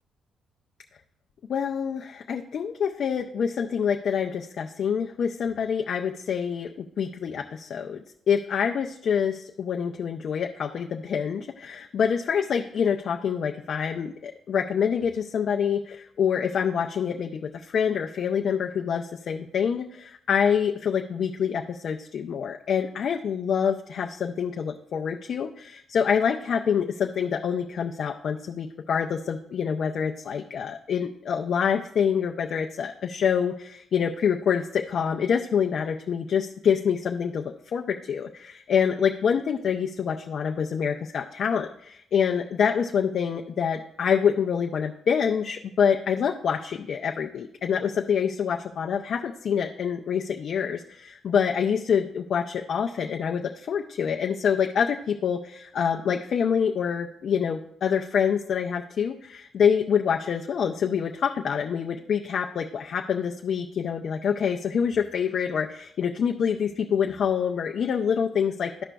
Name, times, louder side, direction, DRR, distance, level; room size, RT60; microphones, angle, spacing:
voice 1, 1.5-6.7 7.0-8.0 8.3-68.8, left 7 dB, 60° left, 2 dB, 0.4 m, -26 dB
12.0 x 5.0 x 2.3 m, 0.73 s
cardioid pair, 90°, 0 cm